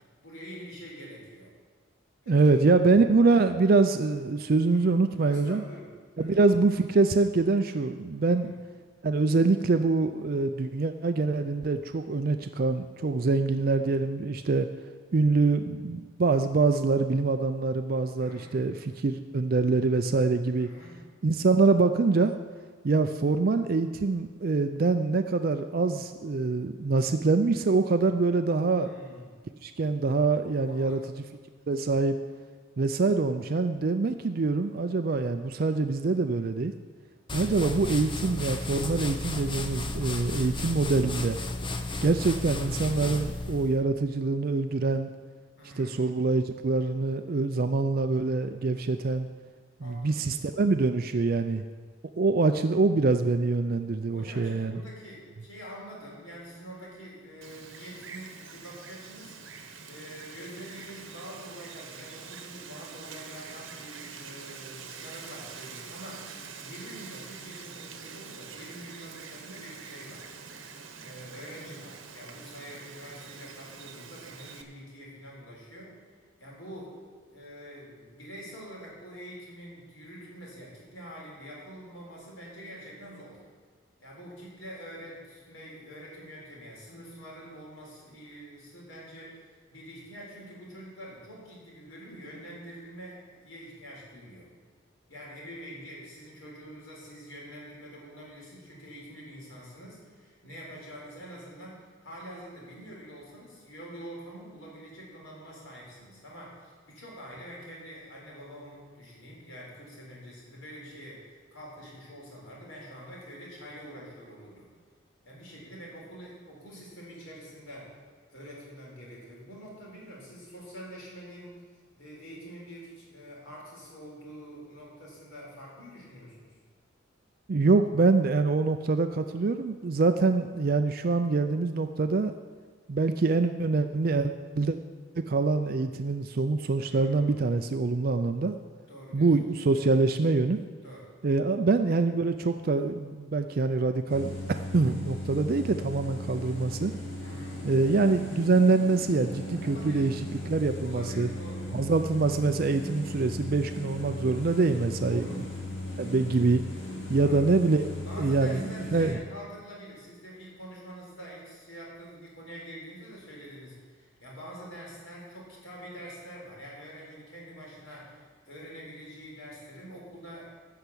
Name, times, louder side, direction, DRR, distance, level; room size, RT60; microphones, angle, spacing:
voice 1, 0.2-1.5 2.2-2.5 4.7-4.8 5.2-5.9 6.2-6.4 8.3-8.5 18.2-18.5 20.6-21.0 28.8-29.3 30.7-31.1 45.6-46.0 49.8-50.2 54.1-70.3 71.0-75.9 76.4-76.9 77.3-83.4 84.0-94.5 95.1-114.7 115.2-117.9 118.3-121.5 122.0-126.6 136.9-137.4 138.9-139.3 140.8-141.1 147.2-147.6 149.6-150.1 150.8-151.7 155.0-155.4 157.2-157.4 158.0-170.5, equal, 85° left, -4 dB, 4.3 m, -45 dB
voice 2, 2.3-5.6 6.2-8.5 9.0-14.7 15.1-20.7 21.2-22.3 22.8-28.9 29.6-31.0 31.7-32.2 32.8-36.7 37.3-41.4 42.0-45.1 45.8-49.3 49.8-51.6 52.2-54.8 127.5-132.3 132.9-134.8 135.2-138.6 139.1-140.6 141.2-146.9 147.6-150.2 150.5-151.3 151.7-155.3 156.0-156.6 157.1-157.9 158.2-158.6 158.9-159.2, right 3 dB, 45° right, 8 dB, 0.4 m, -25 dB
sound 1, 37.3-43.8, left 2 dB, 25° left, 0.7 m, -33 dB
Wind, 57.4-74.6, right 5 dB, 75° right, 1.1 m, -45 dB
sound 2, 144.1-159.1, left 1 dB, 70° left, 2.6 m, -37 dB
13.0 x 5.7 x 8.2 m, 1.5 s
head